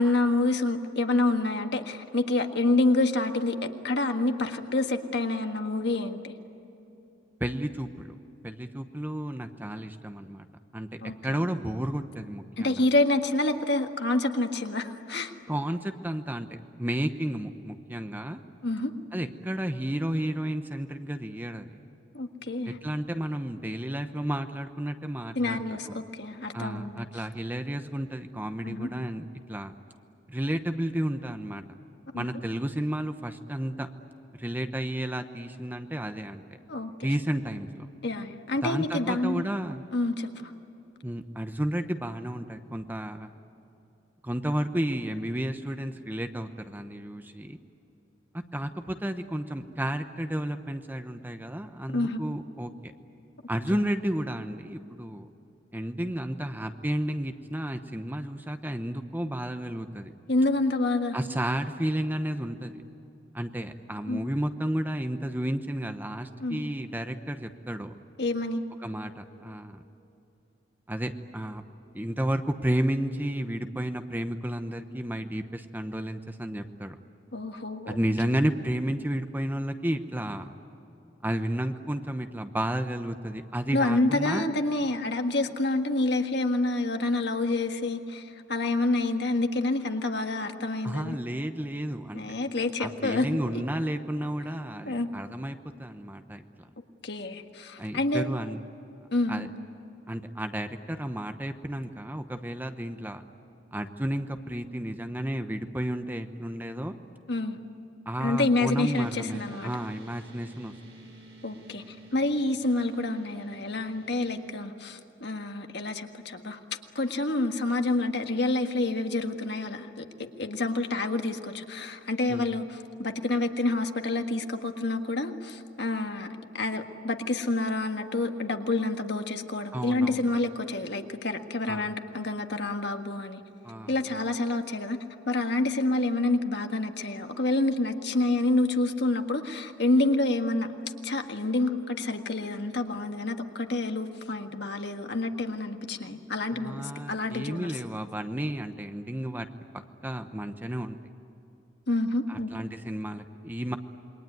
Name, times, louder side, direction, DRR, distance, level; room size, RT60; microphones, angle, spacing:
voice 1, 0.0-6.3 11.0-11.2 12.6-15.3 18.6-18.9 22.1-22.7 25.3-27.0 28.6-28.9 32.1-32.3 36.7-36.9 38.0-39.4 39.9-40.5 51.9-52.2 53.7-53.8 60.3-61.2 64.1-64.2 66.4-66.6 68.2-68.6 77.3-78.0 78.2-78.4 83.7-91.2 92.1-93.3 94.8-95.1 97.0-98.3 99.1-99.5 107.3-107.6 108.2-109.7 111.4-116.6 116.9-120.0 120.4-133.4 133.9-135.0 135.3-140.7 141.0-147.8 151.9-152.5, left 2 dB, 65° left, 5 dB, 1.7 m, -28 dB
voice 2, 7.4-8.1 8.4-10.5 10.7-12.8 15.5-18.4 19.1-21.7 22.6-25.6 25.9-26.0 26.5-29.7 30.3-31.6 32.1-33.9 34.4-36.4 37.0-37.9 38.6-39.8 41.0-43.3 44.2-47.6 48.3-52.9 53.5-55.3 55.7-60.1 61.1-62.8 63.3-68.0 68.8-69.8 70.9-71.6 71.9-77.0 77.9-80.5 81.2-84.5 90.8-92.2 92.8-96.4 97.8-98.6 99.3-99.5 100.1-103.2 103.7-107.0 108.1-110.7 122.3-122.5 129.7-130.4 131.7-131.9 133.6-134.2 146.5-149.5 150.0-151.0 152.3-153.8, right 1 dB, 10° right, 8 dB, 1.0 m, -32 dB
sound 1, 108.8-114.5, right 1 dB, 70° right, 6.4 m, -51 dB
28.0 x 22.5 x 9.4 m, 2.9 s
head